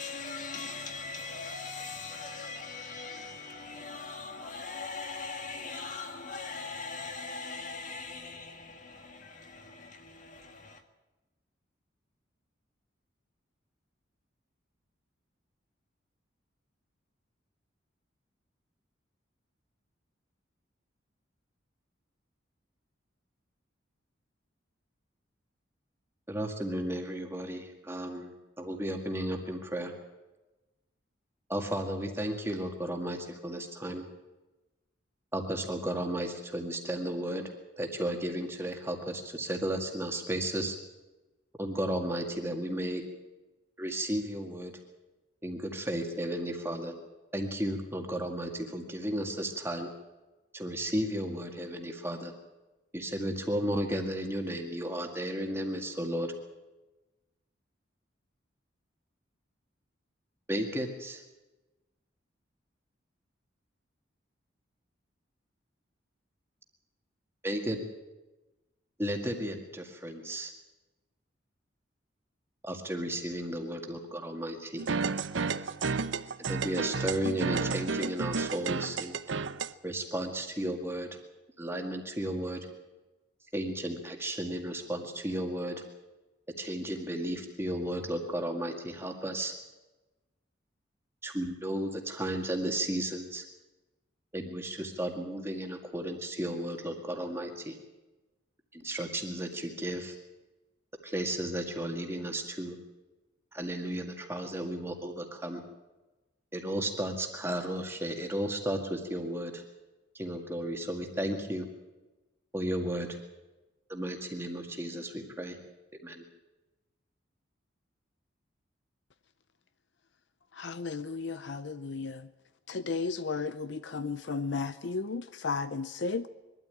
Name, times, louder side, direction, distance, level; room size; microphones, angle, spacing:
voice 1, 0.0-10.8, left 4 dB, 40° left, 1.8 m, -40 dB
voice 2, 26.3-29.9 31.5-34.0 35.3-37.4 37.8-40.8 41.6-43.0 43.8-44.7 45.4-46.9 47.3-49.9 50.5-52.3 52.9-56.3 60.5-61.2 67.4-67.8 69.0-70.5 72.6-74.8 76.5-79.2 79.8-81.1 81.6-82.7 83.5-85.8 86.6-89.5 91.2-93.4 94.3-97.8 98.7-100.2 101.0-102.8 103.5-105.6 106.5-109.6 110.1-111.7 112.5-113.2 113.9-115.6 116.0-116.2, right 1 dB, 10° right, 1.9 m, -34 dB
sound 1, 74.8-79.7, right 4 dB, 75° right, 0.7 m, -32 dB
voice 3, 120.5-122.3 122.7-126.3, left 4 dB, 65° left, 0.6 m, -34 dB
22.0 x 13.0 x 9.1 m
head